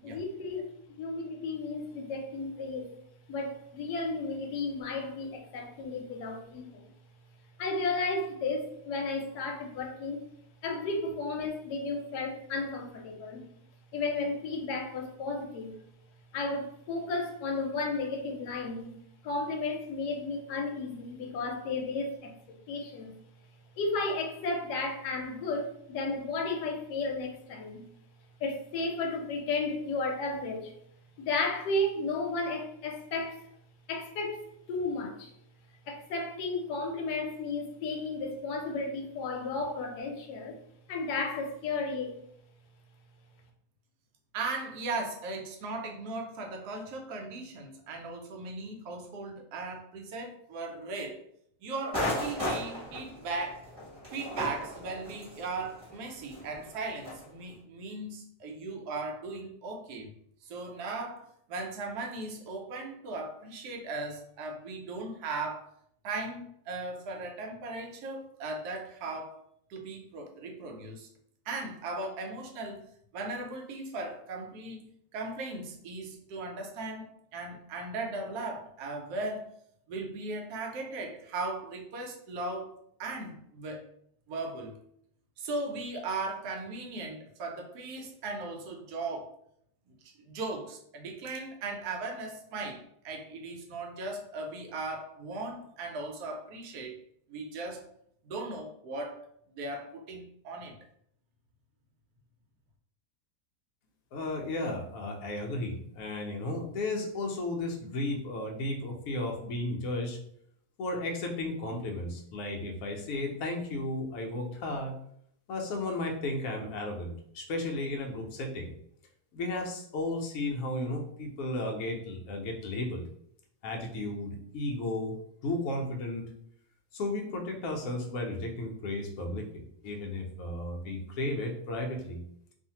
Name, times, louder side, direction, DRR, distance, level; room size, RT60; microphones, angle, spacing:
voice 1, 0.0-0.7 1.0-2.9 3.3-6.8 7.6-10.3 10.6-13.5 13.9-15.8 16.3-19.0 19.2-23.2 23.8-27.9 28.4-30.8 31.2-33.5 33.9-34.4 34.7-35.3 35.9-40.6 40.9-42.2, left 3 dB, 90° left, 3 dB, 1.1 m, -33 dB
voice 2, 44.3-51.2 51.6-53.6 54.1-60.1 60.4-65.7 66.0-69.4 69.7-71.1 71.5-72.9 73.1-74.8 75.1-79.5 79.9-82.7 83.0-83.9 84.3-84.8 85.4-89.3 90.2-97.0 97.3-97.8 98.2-100.7, right 3 dB, 80° right, 2 dB, 1.1 m, -38 dB
sound 1, 51.9-57.2, left 1 dB, 25° right, 1.0 m, -36 dB
voice 3, 104.1-110.2 110.8-115.0 115.5-118.7 119.3-123.0 123.6-125.2 125.4-126.3 126.9-132.2, left 2 dB, 70° left, 2 dB, 0.9 m, -34 dB
2.6 x 2.5 x 2.7 m, 0.69 s
omnidirectional pair, 1.7 m